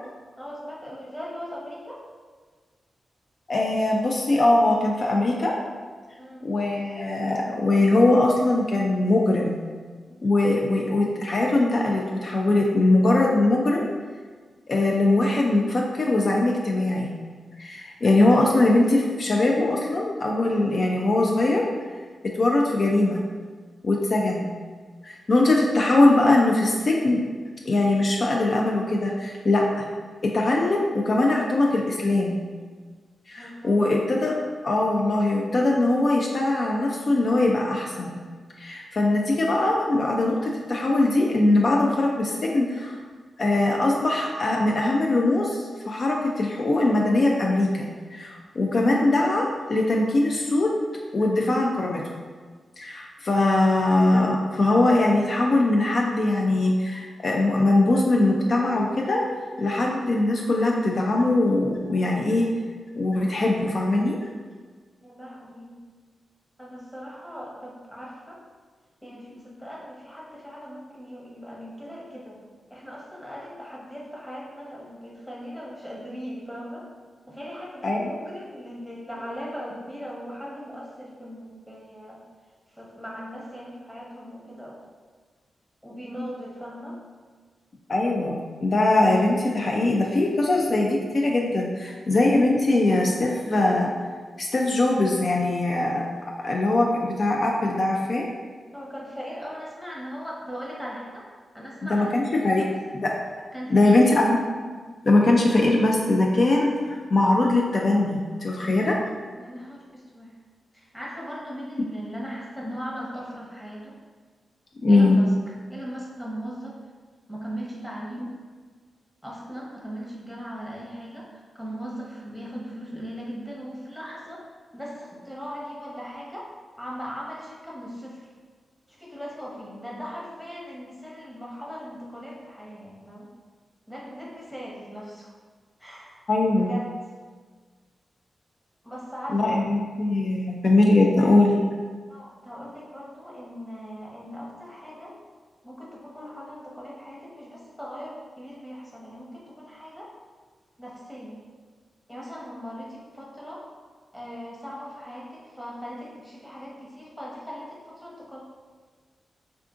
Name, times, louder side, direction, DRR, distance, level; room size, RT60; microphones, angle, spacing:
voice 1, 0.4-2.0 6.2-6.5 10.1-10.2 33.4-33.9 65.0-65.8 66.6-68.4 69.0-72.4 72.7-76.8 77.3-82.2 82.7-84.8 85.8-87.0 98.7-101.2 101.5-102.7 103.5-104.2 108.6-109.0 109.3-110.3 110.7-113.9 114.9-115.3 115.7-116.8 117.3-118.3 119.2-124.4 124.7-126.5 126.8-128.3 128.9-133.3 133.9-135.3 135.8-136.3 136.5-136.9 138.8-139.6 142.1-145.2 145.6-150.1 150.8-151.4 152.1-153.6 154.1-158.4, equal, 5° left, -5 dB, 0.9 m, -39 dB
voice 2, 3.5-5.6 6.4-9.6 10.2-13.9 14.7-17.1 17.6-21.7 22.3-23.2 23.8-24.5 25.0-27.2 27.7-29.9 30.2-32.4 33.3-34.3 34.6-38.2 38.6-43.0 43.4-50.7 51.1-52.1 52.8-59.3 59.6-62.5 63.0-64.2 77.8-78.0 87.9-93.9 94.4-96.0 96.4-98.3 101.9-102.6 103.0-103.1 103.7-104.2 105.0-109.0 114.8-115.2 136.3-136.7 139.3-141.6, left 2 dB, 55° left, -1 dB, 0.3 m, -21 dB
3.5 x 2.4 x 2.4 m, 1.5 s
cardioid pair, 50°, 0 cm